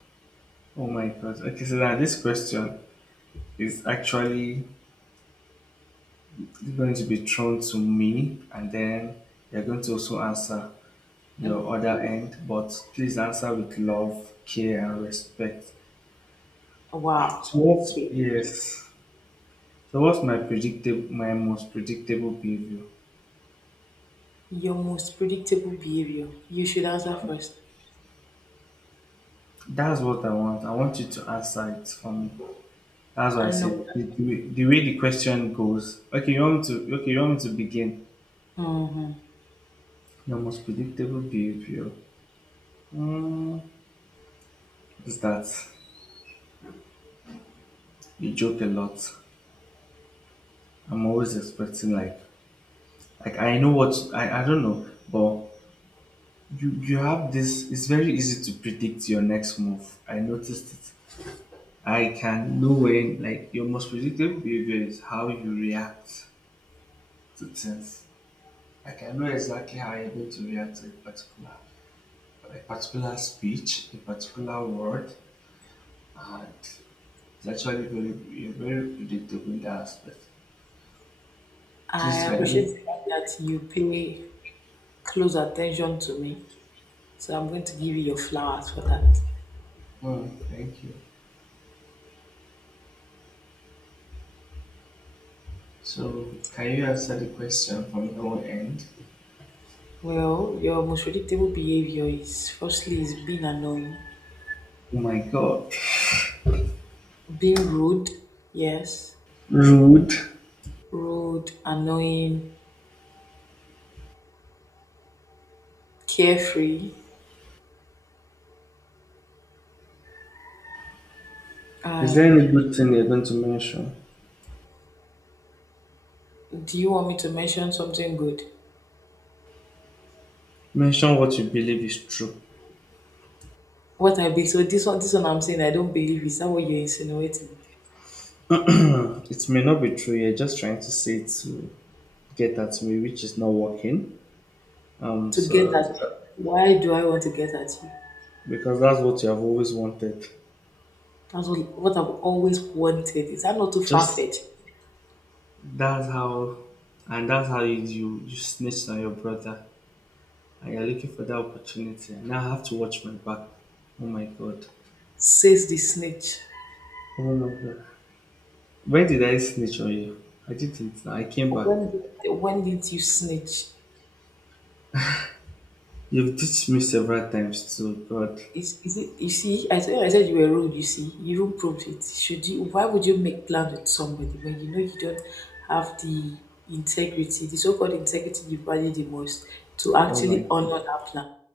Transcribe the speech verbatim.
Oh my god. Okay, so now this question is actually going to be thrown to me, and then you're going to also answer your other end, but please answer with love, care, and respect. Wow. So what's Okay. yes? So what's my predictable, my most predictable behavior? Your most predictable behavior. You should answer first. That's what I want. I want you to answer it for me. That's why I No. said the, the, way, the way the question goes. Okay, you want me to? Okay, you want me to begin? Mm-hmm. Your most predictable behavior. Mm, is that you joke a lot. I'm always expecting like, like I know what I, I don't know, but you you have this. It's very easy to predict your next move. I noticed it. I can know when like your most predictable behavior is how you react to things. Like I know exactly how you're going to react to a particular a particular speech, a particular word, and it's actually very you're very predictable in that aspect. I This I appreciate the don't fact that you pay close attention to me. So I'm going to give you your flowers for that. oh, thank you. So can you answer the question from your end? Well, your most predictable behavior is firstly is being annoying, Oh my god. being rude, yes, Rude. rude, annoying, carefree, Is there any and good thing you're going to mention? do you want me to mention something good? Mention what you believe is true. What I be so this one this one I'm saying I don't believe is that what you're insinuating? It may not be true. You're just trying to say it to get at me, which is not working. Um, To get so at why do I want to get at you? because that's what you have always wanted. That's what, what I've always wanted. Is that not too far Just fetched? that's how, and that's how you you, you snitched on your brother, and you're looking for that opportunity. Now I have to watch my back. Oh my god. Says the snitch. Oh my god. When did I snitch on you? I didn't. I came back. When did, when did you snitch? You've ditched me several times too. God. Is, is it, you see, I said I said you were rude. You see, you even proved it. Should you? Why would you make plans with somebody when you know you don't have the integrity, the so-called integrity you value the most, to Oh my actually god. honor that plan?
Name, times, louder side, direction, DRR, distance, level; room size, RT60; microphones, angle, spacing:
voice 1, 0.8-2.8 3.6-4.6 6.4-9.1 9.5-10.7 11.4-14.2 14.5-15.6 17.2-18.9 19.9-22.8 27.1-27.3 29.7-32.6 33.2-38.0 40.3-41.9 42.9-43.6 45.1-46.3 46.6-46.7 47.3-47.4 48.2-49.2 50.9-52.1 53.2-55.4 56.5-59.8 60.1-60.6 61.2-61.4 61.8-66.2 67.4-67.8 68.8-70.9 71.4-71.6 72.5-75.1 76.2-76.8 77.4-80.1 82.0-82.6 83.1-83.2 90.0-90.9 95.8-98.9 104.5-104.6 104.9-106.7 107.6-107.7 109.5-110.3 122.0-123.9 130.7-132.3 138.1-141.7 142.4-144.1 145.0-146.1 148.5-150.2 153.9-154.2 155.6-156.6 157.1-159.6 160.6-163.4 164.0-164.6 167.2-167.8 168.9-170.2 170.5-171.7 174.9-175.3 176.1-178.5 190.1-190.4, left 1 dB, 10° left, 3 dB, 0.8 m, -25 dB
voice 2, 16.9-17.5 18.0-18.1 24.5-27.5 33.4-33.8 38.6-39.1 81.9-84.2 85.0-86.4 87.3-89.2 100.0-104.1 107.3-108.0 108.5-109.1 110.9-112.4 116.1-116.9 120.1-120.9 121.2-122.3 126.5-128.3 134.0-137.5 145.3-146.0 146.4-148.5 151.3-154.3 165.2-167.3 171.5-171.9 172.2-173.7 178.5-186.4 186.7-191.2, left 2 dB, 40° left, 5 dB, 1.2 m, -24 dB
6.4 x 5.9 x 7.3 m, 0.67 s
wide cardioid pair, 55°, 8 cm